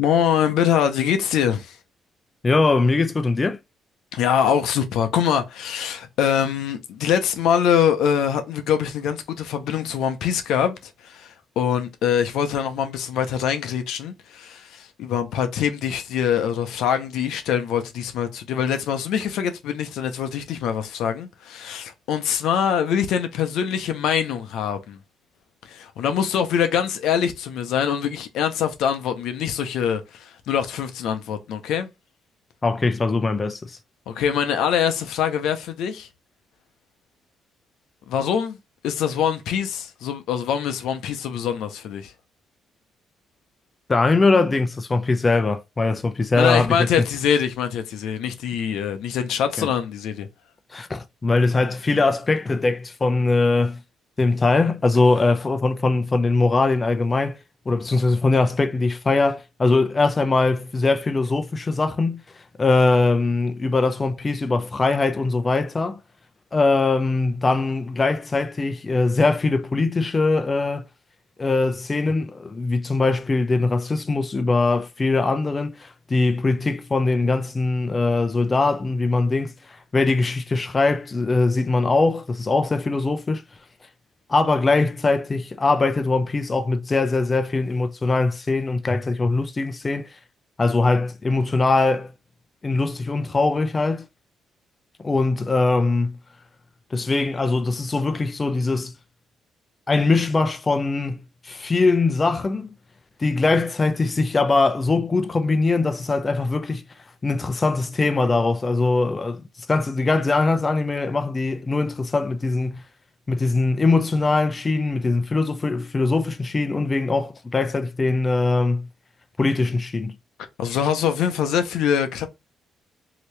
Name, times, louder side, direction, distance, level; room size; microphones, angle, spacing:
voice 1, 0.0-1.8 4.1-10.8 11.0-25.0 25.7-31.9 34.1-36.1 38.1-38.6 38.8-42.1 46.4-50.3 120.6-122.3, left 8 dB, 85° left, 0.6 m, -24 dB
voice 2, 2.4-3.6 32.6-33.8 43.9-46.9 49.6-49.7 50.7-53.8 54.2-57.4 57.7-62.2 62.6-66.0 66.5-70.9 71.4-83.4 84.3-90.1 90.6-92.1 92.6-94.0 95.0-96.2 96.9-98.9 99.9-102.7 103.2-106.8 107.2-109.4 109.7-112.8 113.3-118.9 119.4-120.1, left 3 dB, 30° left, 0.5 m, -21 dB
2.9 x 2.8 x 3.2 m
cardioid pair, 90°, 0 cm